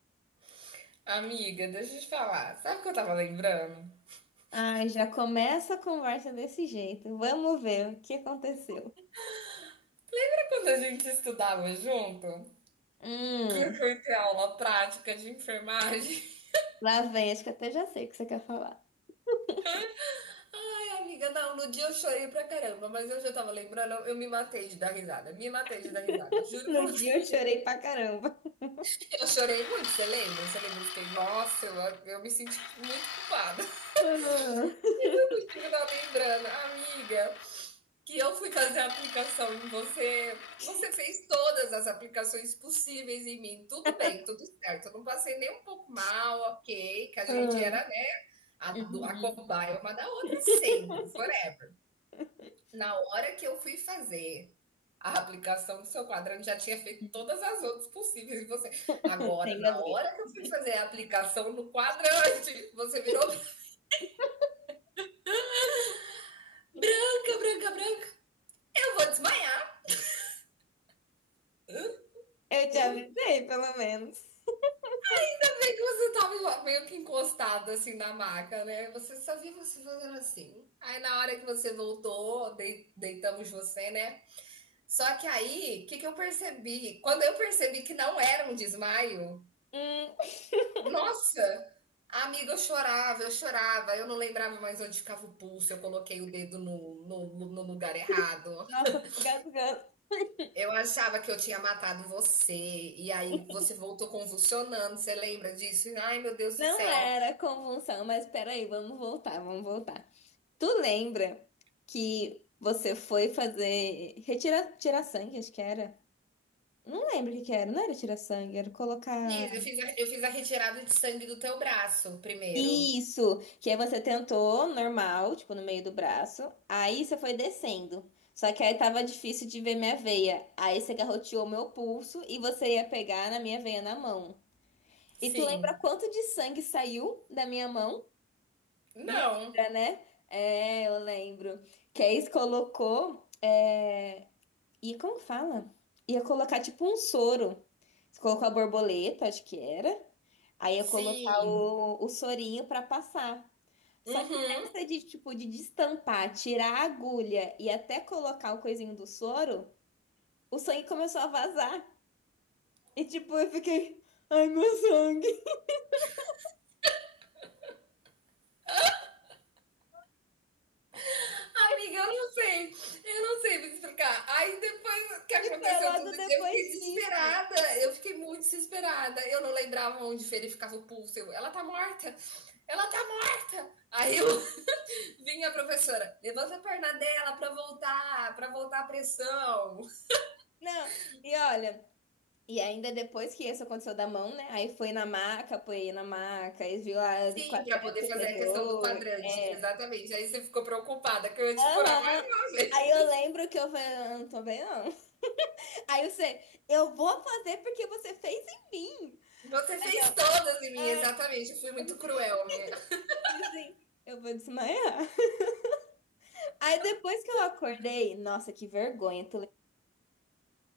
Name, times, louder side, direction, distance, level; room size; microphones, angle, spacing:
voice 1, 0.5-4.2 4.5-4.6 9.1-9.8 10.1-12.6 13.5-16.8 19.6-27.0 28.8-34.7 35.0-37.8 38.1-48.3 48.6-51.7 52.7-54.5 55.0-63.4 63.9-64.1 65.0-68.1 68.7-70.4 71.7-72.0 72.7-73.0 75.0-84.6 84.9-89.5 90.8-91.7 92.1-99.3 100.6-107.1 119.2-122.9 135.3-135.7 139.0-139.6 151.0-151.6 154.1-154.7 166.0-166.1 166.8-167.8 168.7-169.2 170.9-190.4 190.8-191.2 197.4-202.8 209.4-213.7 217.3-217.5, right 4 dB, 30° right, 0.5 m, -33 dB
voice 2, 4.5-8.9 13.0-13.7 16.8-18.8 19.3-19.7 25.7-28.9 31.1-31.2 34.0-35.2 40.6-40.8 43.8-44.1 46.0-46.1 47.3-47.8 48.7-49.3 50.2-51.1 52.2-52.5 58.9-60.0 63.1-63.2 64.2-64.6 66.7-66.8 72.5-74.2 74.5-75.2 89.7-91.0 95.7-95.8 98.7-98.9 99.2-100.5 103.3-103.4 106.6-110.0 110.6-111.5 111.9-116.0 116.9-119.7 122.5-128.1 128.4-134.4 135.2-138.0 139.1-141.7 141.9-144.3 144.8-145.7 146.1-147.6 148.2-150.1 150.6-153.5 154.1-159.7 160.5-161.9 163.0-164.0 164.3-166.3 169.9-170.0 171.6-171.8 175.4-177.3 190.6-191.9 192.5-197.6 198.1-199.6 201.6-202.2 202.7-209.5 209.8-210.1 210.8-211.1 211.8-212.0 212.5-212.6 213.5-213.7 214.1-215.9 216.3-219.5, left 4 dB, 35° left, 0.4 m, -32 dB
sound 1, 29.5-32.0 32.5-34.4 35.5-37.5 38.5-40.6, left 8 dB, 90° left, 0.5 m, -42 dB
6.1 x 2.4 x 2.3 m
head